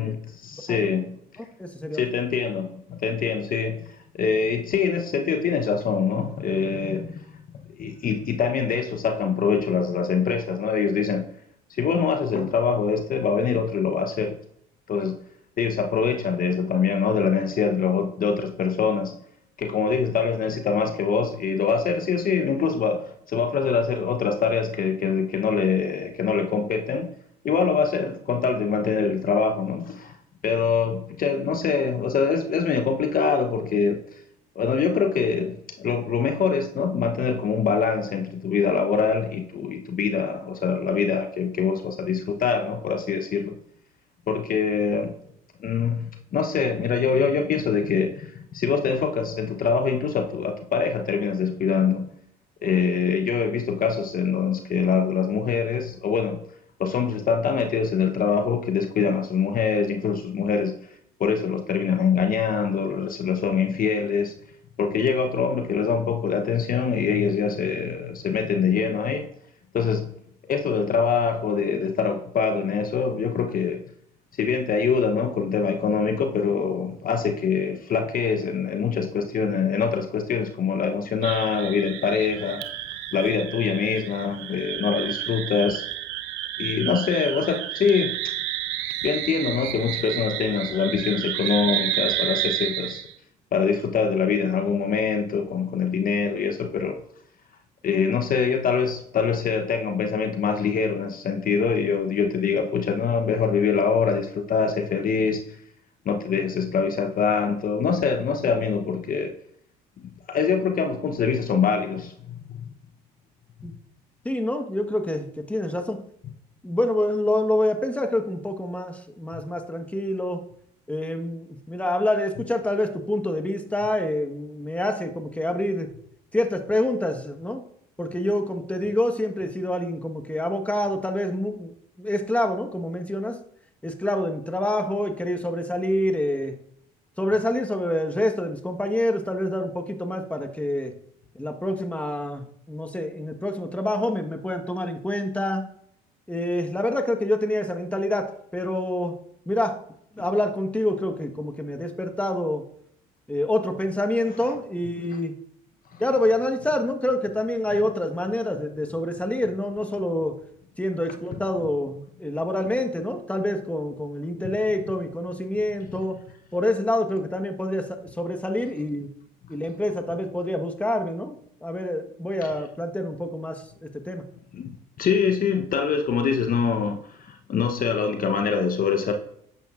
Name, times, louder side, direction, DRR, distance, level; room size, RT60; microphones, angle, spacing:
voice 1, 0.0-1.2 1.9-3.9 4.1-7.2 7.8-11.3 11.7-14.4 14.9-15.2 15.6-19.2 19.6-27.1 27.4-30.2 30.4-34.0 34.6-43.6 44.3-45.1 45.6-52.1 52.6-56.4 56.8-60.8 61.2-64.3 64.8-69.3 69.7-70.1 70.5-73.8 74.4-82.7 83.1-85.8 86.6-88.2 89.0-93.0 93.5-97.0 97.8-105.4 106.0-109.3 110.0-112.7 119.3-119.4 174.5-174.7 175.0-179.1, left 6 dB, 45° left, 6 dB, 0.9 m, -24 dB
voice 2, 0.5-0.9 1.4-2.0 113.6-113.7 114.2-116.0 116.6-120.4 120.9-125.9 126.3-127.6 128.0-131.7 132.0-133.4 133.8-136.5 137.2-140.9 141.3-145.7 146.3-149.1 149.5-149.8 150.2-152.6 153.3-155.3 156.0-160.3 160.8-166.2 166.5-169.1 169.5-174.2, left 1 dB, 5° left, 5 dB, 1.3 m, -27 dB
sound 1, 81.2-93.1, right 13 dB, 70° right, 0.8 m, -30 dB
10.5 x 8.1 x 2.5 m, 0.70 s
hypercardioid pair, 65°, 20 cm